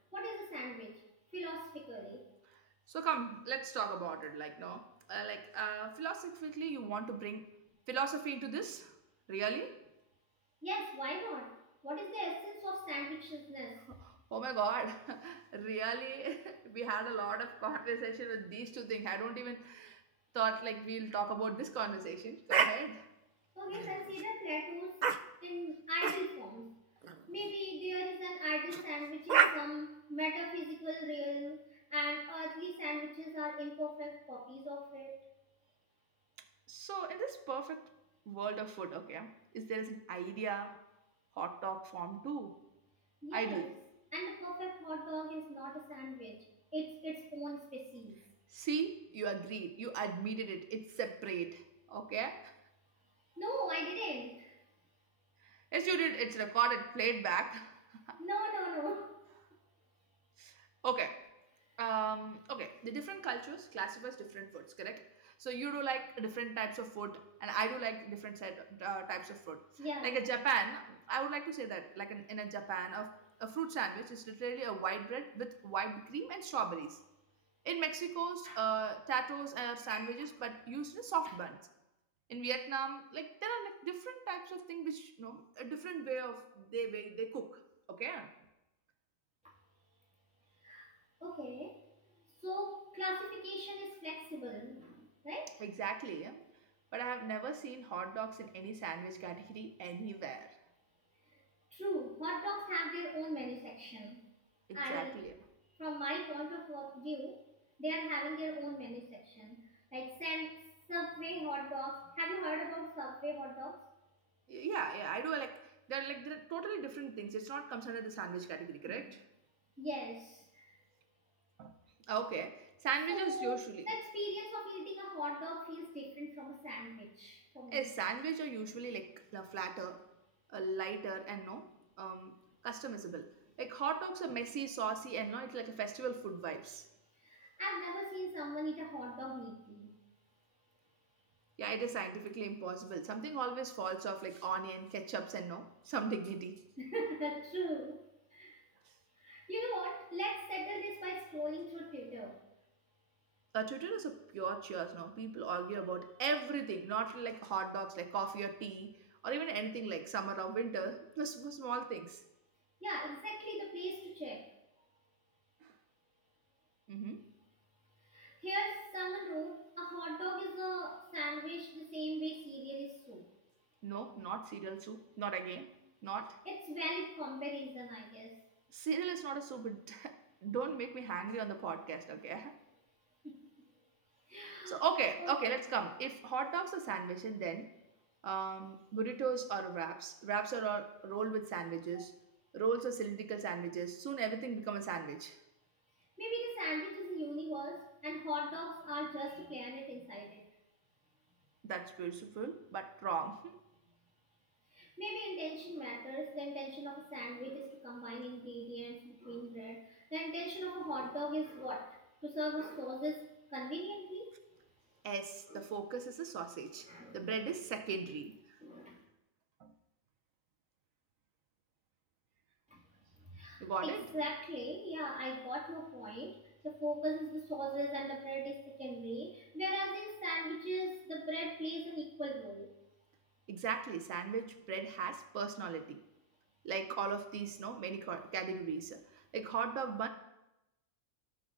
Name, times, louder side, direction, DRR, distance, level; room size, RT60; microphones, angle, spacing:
voice 1, 0.1-1.0 1.3-2.3 10.6-11.6 11.8-13.8 23.6-25.1 25.4-26.7 27.3-35.2 43.2-43.7 44.1-46.5 46.7-48.2 53.4-54.6 58.2-59.2 69.8-70.3 78.4-78.6 79.9-80.3 89.4-89.5 90.6-90.9 91.2-91.8 92.4-95.6 101.3-101.4 101.7-104.2 104.7-105.3 105.8-107.4 107.8-109.6 109.9-110.6 110.9-113.8 118.9-119.1 119.8-120.8 123.1-123.6 123.9-127.8 137.2-139.9 146.8-148.0 148.3-148.6 149.2-152.4 162.8-164.5 168.1-173.2 176.5-178.3 183.2-183.4 184.3-184.8 185.2-185.4 191.9-192.0 196.2-200.4 204.7-214.3 215.5-215.6 216.9-217.4 218.6-219.0 222.7-222.8 223.3-226.4 226.6-232.7, right 1 dB, 5° right, -4 dB, 1.8 m, -40 dB
voice 2, 2.9-7.5 7.9-8.9 9.3-9.8 13.9-20.0 20.3-23.1 36.7-37.8 38.3-40.8 41.4-42.5 43.3-43.7 48.5-51.6 51.9-52.5 55.4-58.2 60.4-61.2 61.8-73.1 73.4-77.0 77.6-81.6 82.3-87.6 87.9-88.3 95.6-96.4 96.9-100.5 104.7-105.3 114.5-119.2 121.6-121.7 122.1-123.9 127.7-130.0 130.5-131.7 132.0-132.3 132.6-133.3 133.6-136.9 141.6-146.5 153.5-158.9 159.2-162.2 165.6-165.7 166.9-167.2 173.8-175.7 176.0-176.4 178.7-180.2 180.4-182.5 184.4-187.7 188.2-192.1 192.5-195.4 201.6-203.6 215.0-216.9 217.1-218.6 219.6-219.7 223.6-224.0 233.5-236.0 236.6-240.1, right 6 dB, 80° right, 8 dB, 1.1 m, -38 dB
sound 1, 22.5-22.7 23.7-24.2 25.0-25.2 26.0-26.2 27.0-27.2 28.7-28.8 29.3-29.5, right 7 dB, 65° right, 0.4 m, -29 dB
16.0 x 6.2 x 2.5 m, 0.91 s
omnidirectional pair, 1.4 m